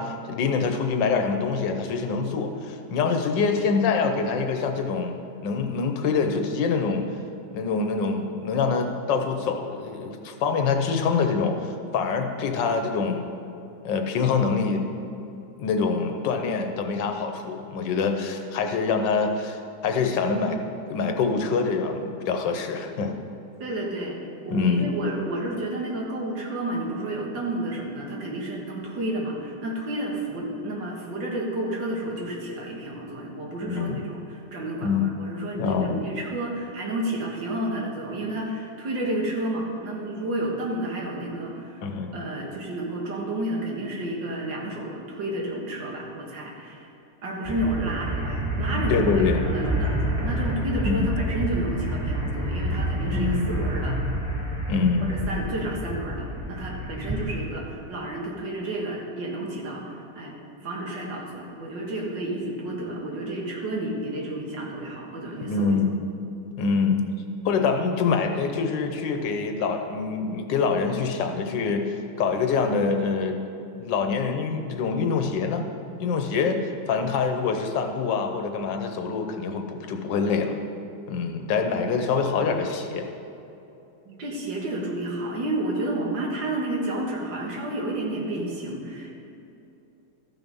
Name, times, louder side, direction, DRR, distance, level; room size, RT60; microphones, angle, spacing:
voice 1, 0.0-5.1 5.4-7.1 7.5-13.2 13.8-14.9 15.6-20.6 20.9-23.2 24.5-24.9 33.6-34.1 34.8-35.1 35.6-36.0 41.8-42.2 48.9-49.5 50.8-51.1 53.1-53.5 54.7-55.1 65.5-65.9 66.6-67.0 67.4-73.4 73.8-75.6 76.0-80.6 81.1-83.1, left 5 dB, 80° left, 5 dB, 1.6 m, -25 dB
voice 2, 23.6-24.2 24.4-41.8 42.1-46.9 47.2-54.0 55.1-60.3 60.6-65.7 84.1-89.1, right 1 dB, 90° right, -1 dB, 2.3 m, -31 dB
sound 1, 47.4-57.4, right 1 dB, 15° right, 2.9 m, -28 dB
13.5 x 6.1 x 5.3 m, 2.8 s
omnidirectional pair, 1.9 m